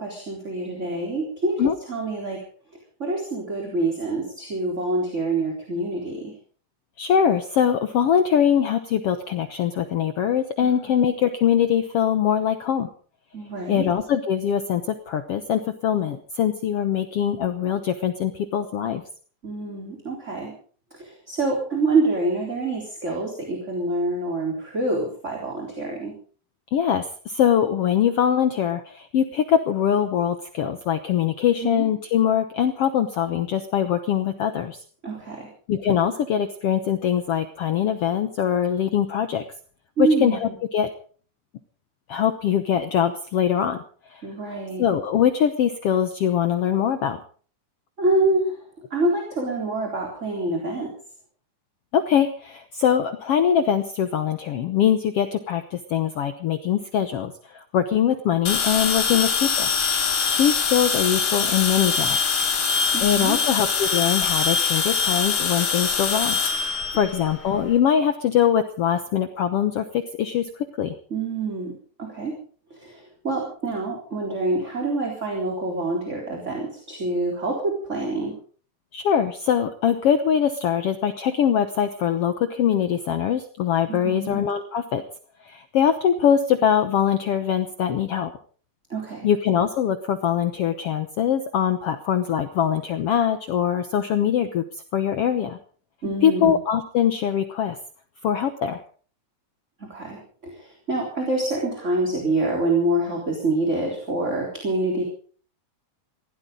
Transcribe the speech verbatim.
question for you today. Can you just Mhm. tell me, like, what are some good reasons to volunteer in your community? Sure. So, volunteering helps you build connections with neighbors and can make your community feel more like home. It Right. also gives you a sense of purpose and fulfillment since you are making a real difference in people's lives. Mm, okay. So I'm wondering, are there any skills that you can learn or improve by volunteering? Yes. So, when you volunteer, you pick up real world skills like Hmm. communication, teamwork, and problem solving just by working with others. Okay. You can also get experience in things like planning events or leading projects, which can help Hmm. you get help you get jobs later on. Right. So, which of these skills do you want to learn more about? Um, I would like to learn more about planning events. Okay, so planning events through volunteering means you get to practice things like making schedules, working with money, and working with people. These skills are useful in many jobs. It also helps you learn how to change your plans when things go wrong. For example, you might have to deal with last minute problems or fix issues quickly. Mm, okay. Well, now wondering, how do I find local volunteer events to help with planning? Sure. So, a good way to start is by checking websites for local community centers, libraries, or Hmm. nonprofits. They often post about volunteer events that need help. You Okay. can also look for volunteer chances on platforms like Volunteer Match or social media groups for your area. People Mm, often share requests for help there. okay. Now, are there certain times of year when more help is needed for community?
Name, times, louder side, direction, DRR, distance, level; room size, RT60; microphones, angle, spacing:
voice 1, 0.0-1.6 1.9-2.4 3.0-6.3 10.8-10.9 13.3-13.9 19.4-20.5 20.9-26.1 31.6-31.8 35.0-35.5 40.0-40.4 44.2-44.8 48.0-48.6 48.9-50.9 62.9-63.4 71.1-71.7 72.0-72.3 72.8-78.3 83.9-84.4 88.9-89.3 96.0-96.5 99.8-105.0, right 2 dB, 20° right, 0 dB, 3.9 m, -26 dB
voice 2, 7.0-12.9 13.7-19.0 26.7-34.8 35.7-39.4 40.0-40.9 42.1-43.8 44.1-44.2 44.8-47.2 51.9-59.7 60.0-62.2 63.0-66.4 66.8-70.5 70.8-70.9 78.9-85.0 85.4-88.3 89.2-94.6 94.9-95.6 96.2-97.8 98.2-98.8, left 9 dB, 65° left, 9 dB, 1.7 m, -22 dB
sound 1, 58.5-67.7, left 5 dB, 45° left, 2.5 m, -23 dB
21.5 x 16.5 x 3.9 m, 0.43 s
omnidirectional pair, 3.6 m